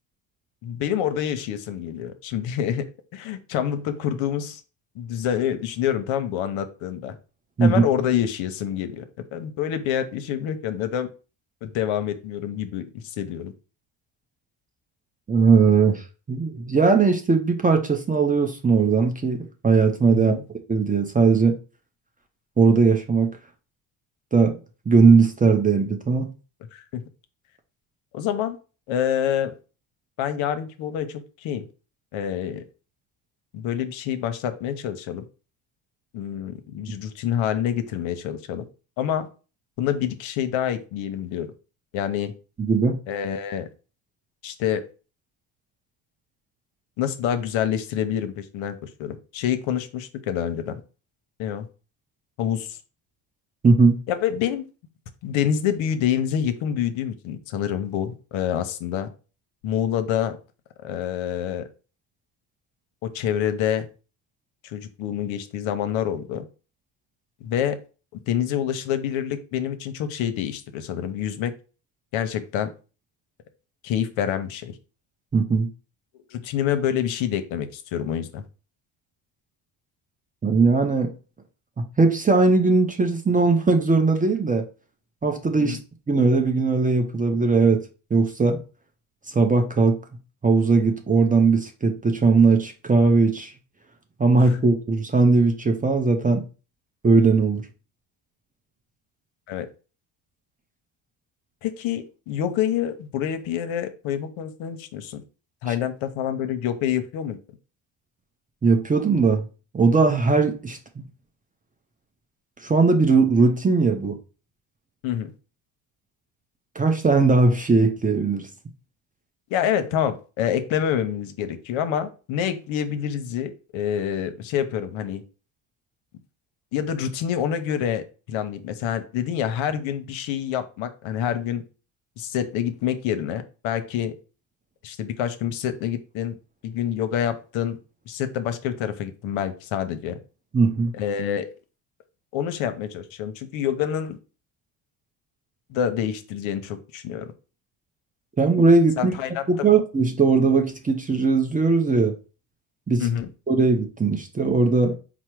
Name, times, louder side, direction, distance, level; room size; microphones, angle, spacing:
voice 1, 0.6-2.8 3.1-4.6 5.0-7.1 7.6-9.0 9.3-11.1 11.6-13.5 20.1-20.4 26.7-27.0 28.1-28.6 28.9-29.5 30.2-31.6 32.1-32.6 33.5-35.2 36.1-38.7 39.0-39.3 39.8-41.5 41.9-42.3 43.1-43.7 44.4-44.8 47.0-50.8 51.4-51.7 52.4-52.8 54.1-54.6 55.2-59.1 59.6-60.4 60.8-61.7 63.0-63.9 64.6-66.5 67.4-67.8 68.3-71.5 72.1-72.7 73.8-74.7 76.3-78.4 85.6-85.8 94.5-94.6 99.5-99.7 101.6-105.2 105.6-107.4 115.0-115.3 119.5-125.2 126.7-131.6 132.2-134.1 134.8-136.4 136.6-137.8 138.1-140.2 140.9-141.5 142.3-144.2 145.7-147.3 149.0-149.7 153.0-153.3, left 9 dB, 75° left, 0.8 m, -27 dB
voice 2, 15.3-16.0 16.3-20.4 20.7-21.6 22.6-23.3 24.3-24.6 24.9-26.3 42.6-43.0 53.6-54.0 75.3-75.7 80.4-81.1 82.0-84.6 85.2-85.8 86.1-87.8 88.1-88.6 89.3-90.0 90.4-93.5 94.2-96.4 97.0-97.6 105.7-105.8 108.6-109.5 109.7-110.8 112.6-114.2 116.8-118.5 140.5-140.9 148.4-149.1 149.5-152.1 152.9-153.1 153.5-154.9, right 4 dB, 20° right, 0.5 m, -19 dB
4.4 x 2.0 x 4.5 m
cardioid pair, 105°, 47 cm